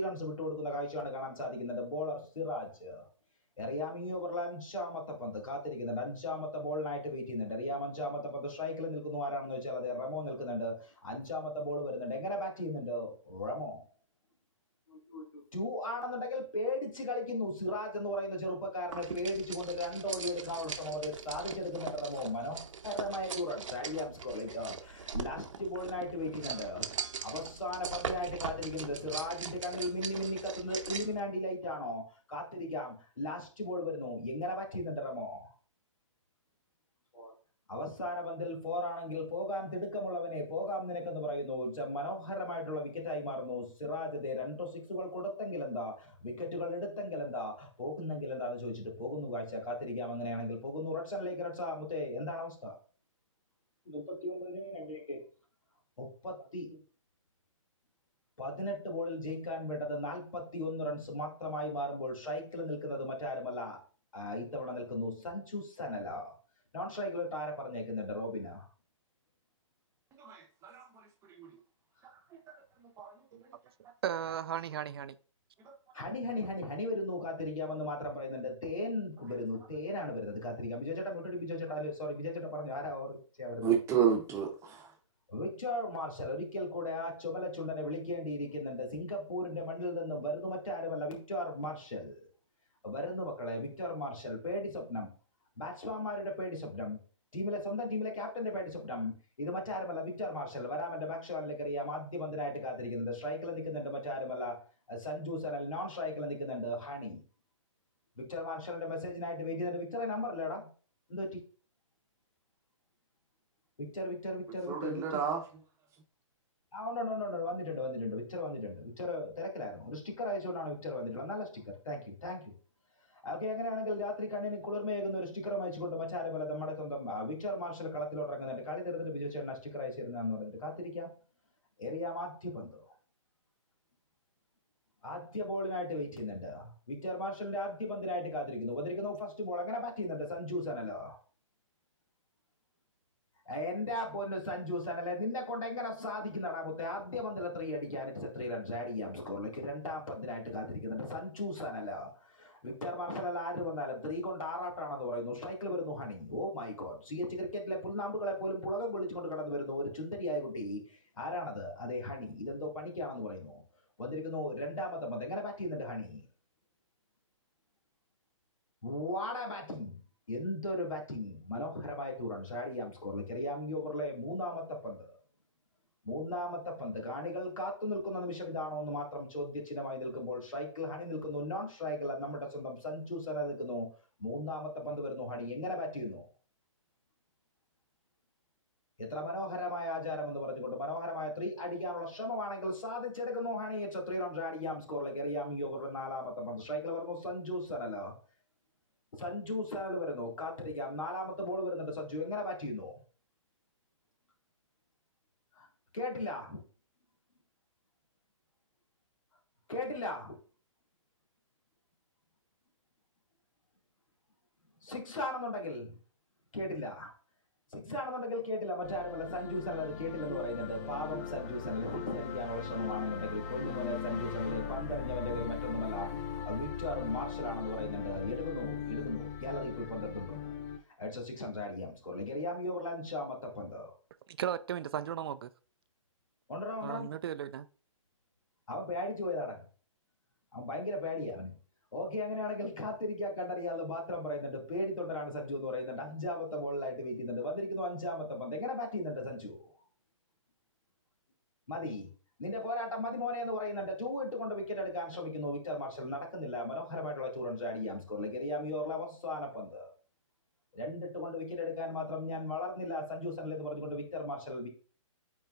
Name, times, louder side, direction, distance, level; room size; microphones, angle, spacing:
voice 1, 0.0-3.0 3.6-13.8 14.9-26.9 27.2-35.5 37.1-37.3 37.7-52.8 53.9-55.2 56.0-56.8 58.4-63.8 64.1-66.3 66.7-68.7 75.9-83.7 85.3-92.2 92.8-95.1 95.6-97.0 97.3-104.6 104.9-107.2 108.2-110.7 111.1-111.4 113.8-115.3 116.7-122.6 123.2-131.1 131.8-132.8 135.0-141.2 143.5-163.6 164.0-166.3 168.8-170.0 170.3-175.2 176.0-183.9 184.2-186.3 189.0-198.1 199.2-203.0 205.6-205.7 205.9-206.6 209.7-210.3 214.8-216.0 216.5-217.1 217.7-226.2 226.4-230.5 231.0-233.9 236.5-237.1 238.7-239.6 240.5-241.6 241.9-249.6 251.7-252.1 252.4-259.9 260.7-264.7, left 1 dB, 75° left, 2.2 m, -36 dB
sound 1, 18.9-31.2, right 6 dB, 65° right, 0.8 m, -41 dB
voice 2, 70.2-70.9 71.3-71.5 73.0-73.1 83.6-84.9 114.7-115.4, right 8 dB, 15° right, 1.0 m, -31 dB
voice 3, 74.0-75.2 234.3-235.5 236.8-237.7, right 9 dB, 50° right, 0.4 m, -36 dB
sound 2, 218.8-230.8, left 7 dB, 30° left, 0.6 m, -39 dB
8.9 x 4.5 x 2.5 m
figure-of-eight pair, 130°, 17 cm